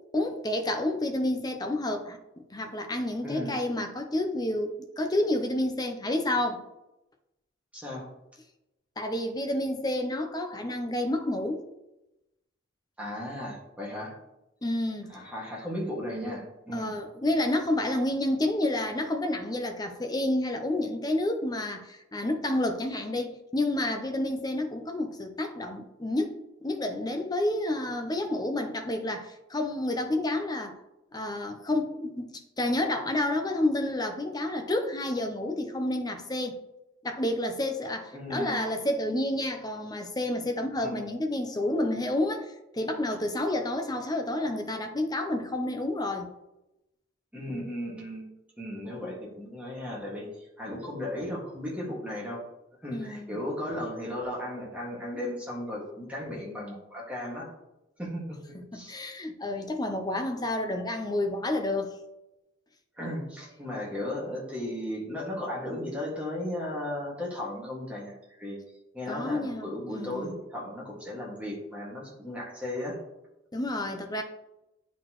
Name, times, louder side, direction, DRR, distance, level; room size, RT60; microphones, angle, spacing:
voice 1, 0.1-2.2 2.5-6.6 9.0-11.7 14.6-15.1 16.7-30.8 31.1-36.6 37.0-46.3 52.9-53.4 58.5-61.9 69.1-70.4 73.5-74.2, left 1 dB, 20° left, 5 dB, 0.6 m, -30 dB
voice 2, 3.2-3.6 7.7-8.0 13.0-14.2 15.1-16.9 38.1-38.7 40.8-41.1 47.3-48.3 48.6-52.4 52.8-57.5 58.0-58.2 58.7-59.0 63.0-68.6 68.9-72.9, left 1 dB, 5° right, -5 dB, 1.9 m, -35 dB
11.0 x 4.0 x 3.1 m, 0.93 s
head